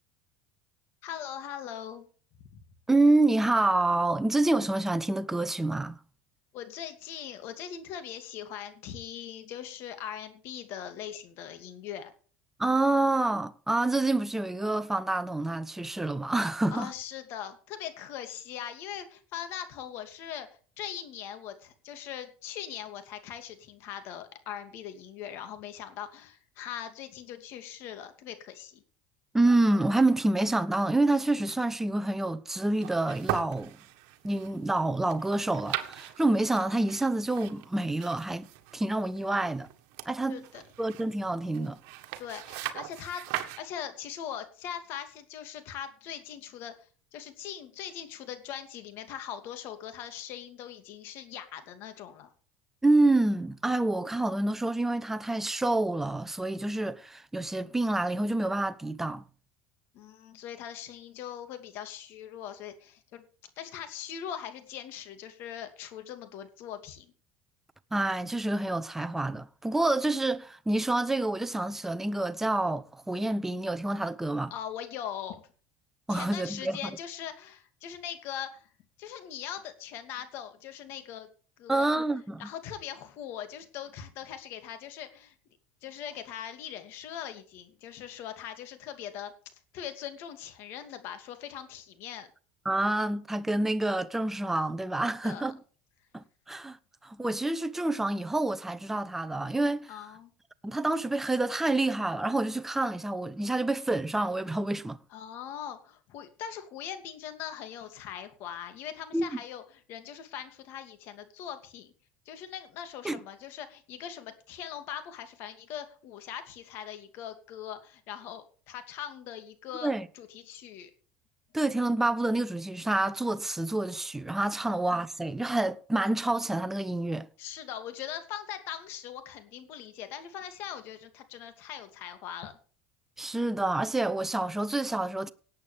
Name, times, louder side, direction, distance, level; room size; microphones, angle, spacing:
voice 1, 1.0-2.1 2.5-2.6 6.5-12.1 16.7-20.5 20.8-28.8 40.3-40.6 42.2-52.3 59.9-63.2 63.6-67.1 74.5-75.4 76.1-78.7 79.0-81.3 81.6-81.9 82.4-85.3 85.8-92.3 95.2-95.5 99.9-100.3 105.1-111.9 112.3-120.9 124.6-124.8 127.4-132.5, left 9 dB, 60° left, 2.5 m, -41 dB
voice 2, 2.9-6.0 12.6-16.9 29.3-33.8 34.2-39.7 40.1-40.4 40.8-41.8 52.8-59.2 67.9-74.5 76.1-76.8 81.7-82.4 92.6-95.6 96.1-96.8 97.0-99.9 100.6-105.0 109.1-109.3 113.0-113.2 119.8-120.1 121.5-127.3 133.2-135.3, right 2 dB, 5° right, 0.8 m, -27 dB
sound 1, 32.7-43.6, right 13 dB, 70° right, 1.5 m, -40 dB
18.0 x 8.5 x 3.5 m
supercardioid pair, 110°, 4 cm